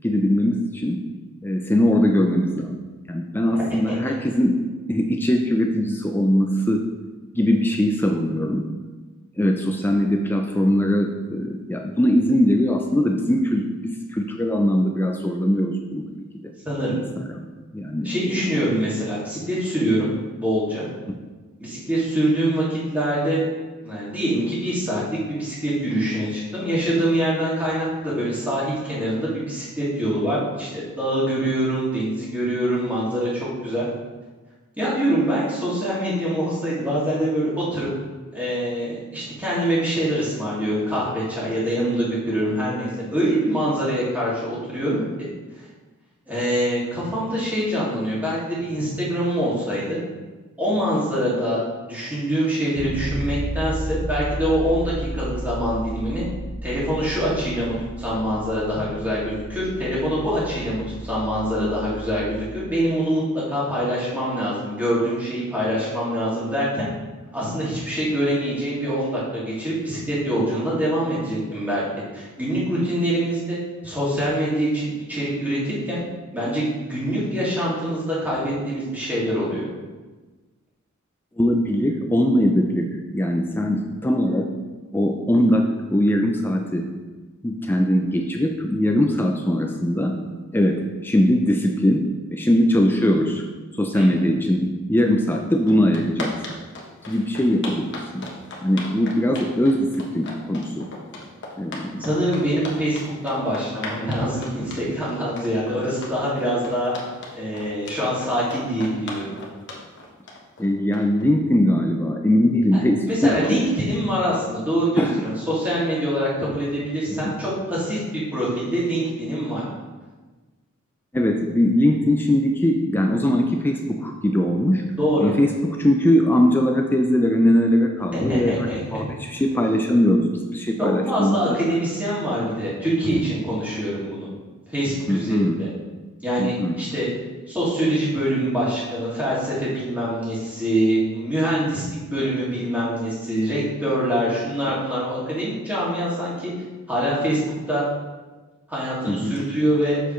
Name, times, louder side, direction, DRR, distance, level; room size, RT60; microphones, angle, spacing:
voice 1, 0.0-1.1 1.4-4.6 4.9-6.8 7.4-8.7 9.4-16.5 16.9-17.3 17.7-18.4 21.1-21.2 81.4-84.5 84.9-86.9 87.4-93.4 93.8-96.4 97.1-98.3 98.6-100.9 101.6-102.0 110.6-113.7 115.0-115.1 117.2-117.3 121.1-124.9 125.2-131.6 135.1-135.6 136.4-136.8 144.7-144.8 149.1-149.4, equal, 10° left, 3 dB, 0.4 m, -21 dB
voice 2, 16.7-17.0 18.0-20.9 21.6-23.4 23.8-25.0 25.3-33.9 34.8-37.9 38.3-45.0 46.3-50.0 50.6-51.6 51.9-56.2 56.6-66.9 67.3-71.8 72.1-73.6 73.8-76.0 76.3-79.7 93.9-94.2 102.0-106.9 107.3-109.2 113.1-118.0 118.3-119.6 125.0-125.3 128.3-128.8 130.8-134.3 134.7-135.7 136.2-137.1 137.5-146.5 146.9-147.4 147.7-147.8 148.7-150.0, equal, 5° right, -8 dB, 2.2 m, -24 dB
Bass guitar, 52.8-62.6, right 1 dB, 75° right, 1.5 m, -32 dB
sound 1, 95.3-95.4 95.7-111.2, left 2 dB, 55° left, 1.2 m, -36 dB
7.0 x 6.8 x 3.1 m, 1.3 s
head